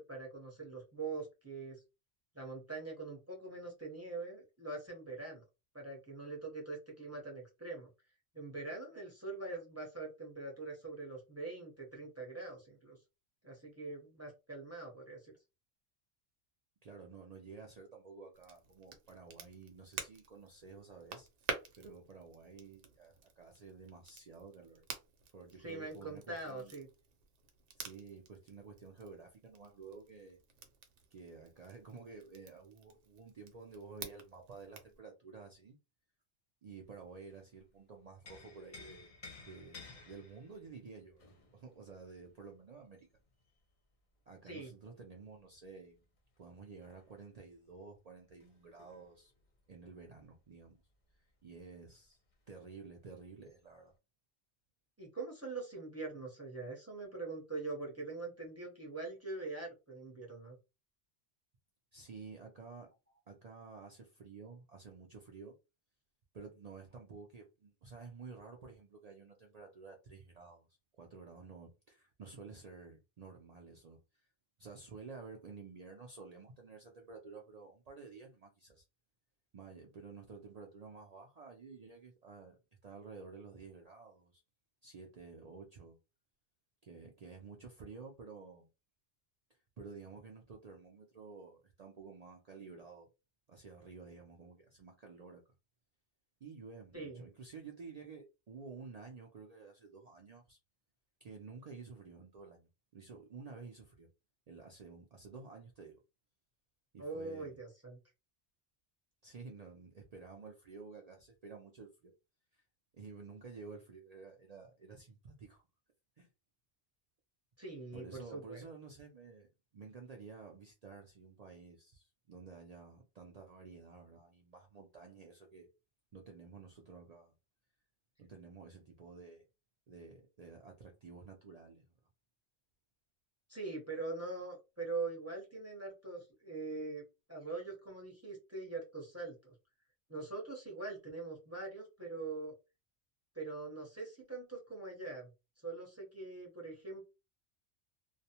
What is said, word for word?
para conocer los bosques, la montaña con un poco menos de nieve, lo hace en verano, para que no le toque todo este clima tan extremo. En verano en el sur vas, vas a ver temperaturas sobre los veinte, treinta grados incluso. Así que más calmado, podría decirse. Claro, no, no llega a ser tampoco acá como Paraguay, no sé si conoces o sabes, pero Paraguay acá hace demasiado calor. Porque sí, me han contado, cuestión, sí. Sí, pues tiene una cuestión geográfica nomás luego que, que acá es como que eh, hubo, hubo un tiempo donde vos veías el mapa de las temperaturas así, y Paraguay era así el punto más rojo por ahí de, de, del mundo, yo diría yo, ¿no? O sea, de, por lo menos de América. Acá sí. Nosotros tenemos, no sé, podemos llegar a cuarenta y dos, cuarenta y uno grados en el verano, digamos. Y es terrible, terrible, la verdad. ¿Y cómo son los inviernos allá? Eso me pregunto yo, porque tengo entendido que igual llueve harto en invierno. Sí, acá, acá hace frío, hace mucho frío, pero no es tampoco que, o sea, es muy raro, por ejemplo, que haya una temperatura de tres grados, cuatro grados, no, no suele ser normal eso. O sea, suele haber, en invierno solemos tener esa temperatura, pero un par de días nomás quizás. Pero nuestra temperatura más baja, yo diría que ah, está alrededor de los diez grados, siete, ocho, que, que es mucho frío, pero, pero digamos que nuestro termómetro está un poco más calibrado hacia arriba, digamos, como que hace más calor acá. Y llueve sí. mucho. Inclusive yo te diría que hubo un año, creo que hace dos años, que nunca hizo frío en todo el año. Hizo, una vez hizo frío. El, hace, hace dos años te digo. Y fue... Oh, Dios santo. Sí, no, esperábamos el frío, porque acá se espera mucho el frío. Y nunca llegó el frío, era, era, era simpático. Sí, por eso, por, por eso no sé, me, me encantaría visitar sí, un país donde haya tanta variedad, ¿verdad? Y más montañas, eso que no tenemos nosotros acá. No tenemos ese tipo de, de, de atractivos naturales. Sí, pero no, pero igual tienen hartos eh, arroyos, como dijiste, y hartos saltos. Nosotros igual tenemos varios, pero, pero no sé si tantos como allá. Solo sé que, por ejemplo,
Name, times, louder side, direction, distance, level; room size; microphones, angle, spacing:
voice 1, 0.0-1.8 2.3-5.4 5.7-7.9 8.3-13.0 13.4-15.3 25.6-26.9 44.4-44.7 55.0-60.6 96.9-97.2 107.0-108.0 117.6-118.7 133.5-137.0 137.3-139.5 140.1-142.5 143.3-145.3 145.6-147.0, right 3 dB, 15° right, 0.7 m, -43 dB
voice 2, 16.8-21.3 21.8-24.8 25.3-26.7 27.8-30.4 31.1-35.8 36.6-39.1 39.4-43.1 44.3-46.0 46.4-49.3 49.7-50.8 51.2-52.2 52.5-53.9 61.9-62.9 63.3-65.6 66.3-70.7 71.0-74.3 74.6-78.8 79.5-84.4 84.8-86.0 86.8-88.7 89.5-93.1 93.5-95.5 96.4-100.6 101.2-104.1 104.5-106.0 106.9-107.6 109.2-112.1 112.5-112.6 112.9-115.6 116.2-116.3 117.9-125.7 126.1-127.3 128.2-129.5 129.9-131.8, right 4 dB, 60° right, 0.4 m, -52 dB
Crackle, 18.3-35.0, right 6 dB, 80° right, 0.9 m, -49 dB
sound 1, 36.9-37.6 38.0-43.5 45.4-51.2 51.5-51.6 51.9-52.7 53.4-53.6, left 4 dB, 50° left, 0.7 m, -57 dB
2.4 x 2.1 x 2.8 m
omnidirectional pair, 1.2 m